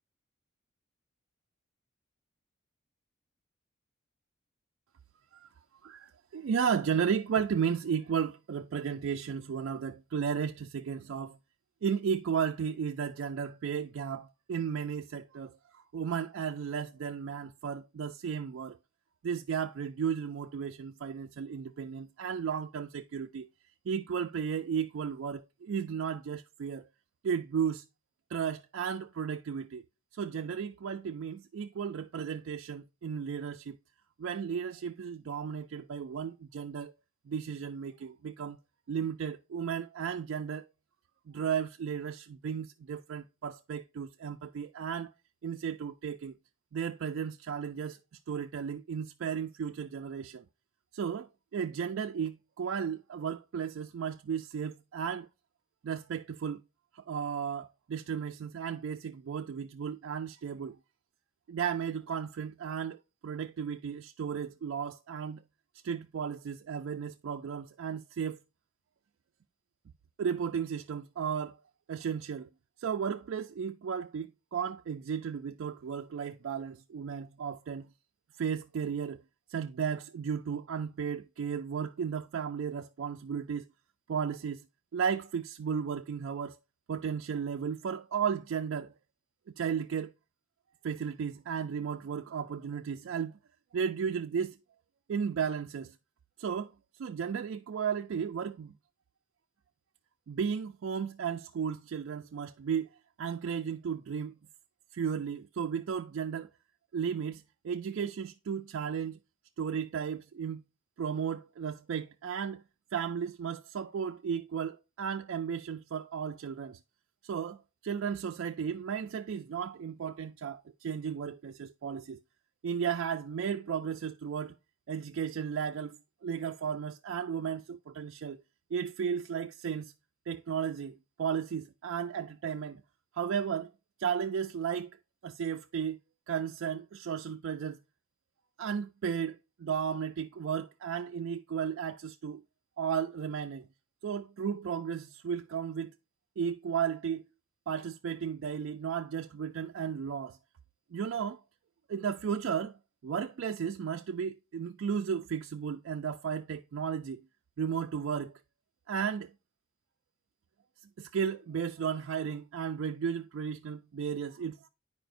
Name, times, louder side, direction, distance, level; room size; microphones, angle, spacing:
voice 1, 5.8-11.4 11.8-18.8 19.2-23.5 23.9-26.9 27.2-27.8 28.3-29.8 30.1-33.8 34.2-36.9 37.3-38.6 38.9-40.6 41.3-45.1 45.4-46.3 46.7-48.0 48.3-50.4 50.9-55.3 55.8-56.6 56.9-60.8 61.5-65.4 65.8-68.4 70.2-71.6 71.9-72.5 72.8-77.9 78.4-79.2 79.5-83.6 84.1-84.6 84.9-86.6 86.9-88.9 89.6-90.1 90.8-93.4 93.7-94.6 95.1-96.0 96.4-96.7 97.0-98.7 100.3-102.9 103.2-104.4 104.9-106.5 106.9-109.2 109.6-110.6 111.0-112.6 112.9-116.8 117.2-122.2 122.6-124.5 124.9-128.4 128.7-129.9 130.3-132.8 133.1-133.7 134.0-135.0 135.2-136.0 136.3-137.8 138.6-142.4 142.8-143.7 144.0-145.9 146.4-147.2 147.7-150.4 150.9-151.4 151.9-152.8 153.0-157.2 157.6-158.3 158.9-159.3 161.0-164.7, right 7 dB, 70° right, 0.3 m, -34 dB
10.0 x 4.8 x 2.5 m
head